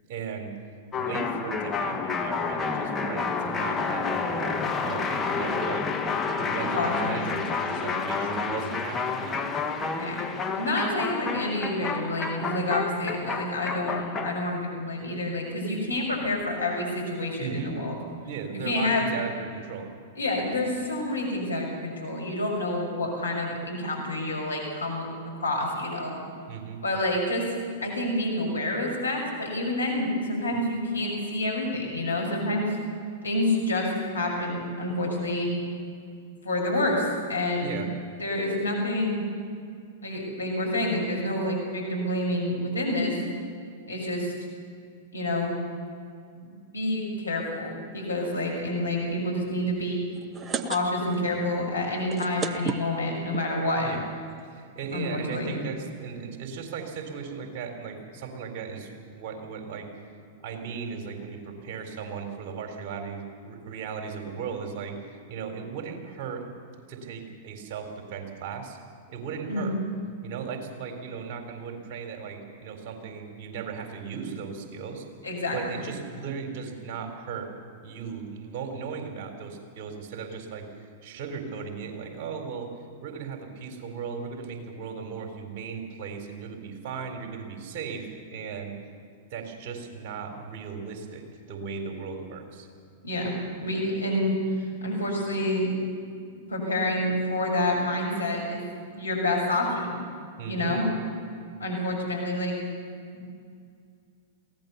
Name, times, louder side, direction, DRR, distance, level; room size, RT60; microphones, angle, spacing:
voice 1, 0.1-0.5 0.9-5.9 6.4-9.5 17.4-17.7 18.2-19.9 26.5-26.8 37.6-37.9 53.8-54.0 54.4-59.9 60.4-65.0 65.3-66.4 66.9-68.8 69.1-69.8 70.2-75.0 75.5-77.5 77.8-80.7 81.0-82.7 83.0-88.8 89.3-92.7 100.4-100.8, right 6 dB, 50° right, 4 dB, 4.0 m, -37 dB
sound 1, 0.9-14.5, left 4 dB, 20° left, 1.8 m, -29 dB
voice 2, 6.7-7.2 9.9-10.2 10.5-17.9 18.6-19.1 20.1-25.1 25.4-26.2 26.8-27.5 27.8-32.8 33.2-35.5 36.4-37.8 38.2-39.2 40.0-43.1 43.9-44.3 45.1-45.5 46.4-50.0 50.7-53.9 54.9-55.5 69.5-69.7 75.2-75.8 93.0-93.3 93.6-95.7 96.3-98.6 98.9-100.0 100.4-100.8 101.6-102.5 103.1-103.2, left 1 dB, 90° left, 0 dB, 6.4 m, -28 dB
sound 2, 50.2-51.3 51.5-51.6 52.0-53.5 54.1-54.2 54.5-54.6 54.7-55.0, right 5 dB, 20° right, 1.0 m, -33 dB
23.0 x 17.0 x 7.1 m, 2.2 s
hypercardioid pair, 100°, 0 cm